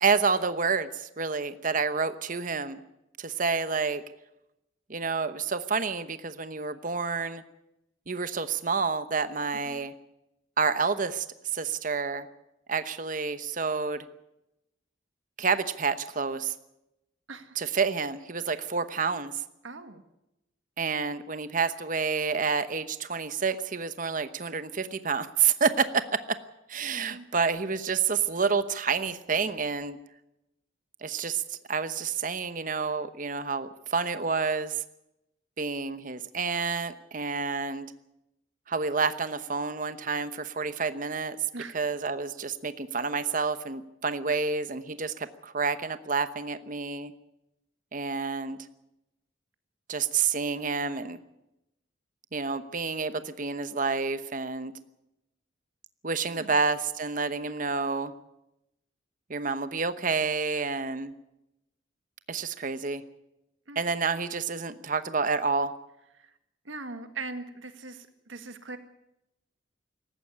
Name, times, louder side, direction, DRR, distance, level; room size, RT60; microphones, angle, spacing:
voice 1, 0.0-2.8 3.2-4.0 4.9-7.4 8.1-9.9 10.6-11.3 11.5-12.3 12.7-14.1 15.4-16.5 17.5-19.4 20.8-26.4 26.7-30.0 31.0-34.8 35.6-37.9 38.7-41.4 41.7-47.1 47.9-48.6 49.9-51.2 52.3-54.7 56.0-58.1 59.3-61.1 62.3-63.0 63.7-65.7, right 5 dB, 45° right, 12 dB, 1.0 m, -29 dB
voice 2, 19.6-20.0 27.1-27.2 41.5-41.8 56.3-56.5 63.7-63.8 66.7-68.8, right 3 dB, 85° right, 8 dB, 1.9 m, -40 dB
18.0 x 14.5 x 9.8 m, 0.89 s
head